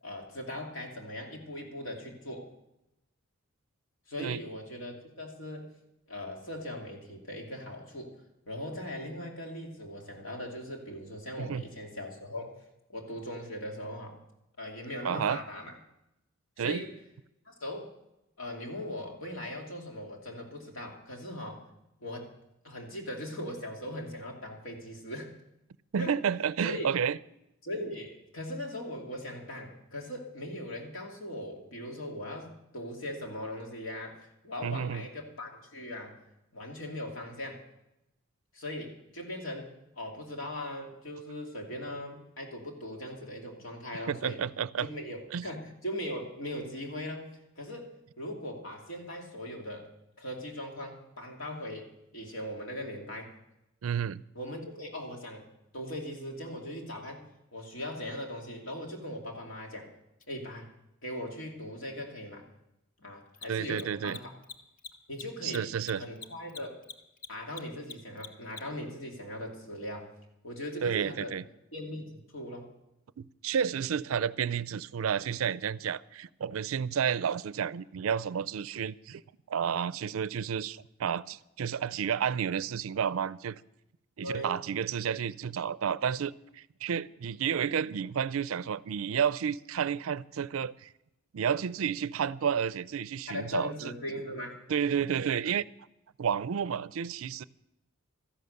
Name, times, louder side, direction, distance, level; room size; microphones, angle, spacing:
voice 1, 0.0-2.5 4.1-5.7 6.1-8.1 8.5-12.6 12.9-14.2 14.6-15.7 16.6-16.9 17.5-17.9 18.4-21.6 22.0-22.3 22.6-25.3 25.9-26.2 26.6-26.9 27.6-36.1 36.5-37.6 38.5-39.7 40.0-44.4 44.8-47.3 47.6-47.9 48.2-49.9 50.2-53.3 54.3-55.4 55.7-57.2 57.5-59.9 60.3-60.7 61.0-62.4 63.0-64.3 65.1-66.8 67.3-70.1 70.4-71.3 71.7-72.7 84.2-84.6 93.3-94.6, left 1 dB, 70° left, 2.7 m, -39 dB
voice 2, 15.0-15.4 16.6-16.8 25.9-27.2 34.6-35.1 44.1-44.9 45.3-45.5 53.8-54.2 63.5-64.2 65.4-66.0 70.8-71.4 73.2-79.2 79.5-83.6 84.2-90.9 91.3-93.7 94.7-95.6 96.2-97.4, right 7 dB, 75° right, 0.4 m, -31 dB
Mechanisms, 60.2-60.3 63.3-68.9, left 6 dB, 40° left, 0.8 m, -45 dB
13.5 x 11.0 x 6.6 m
head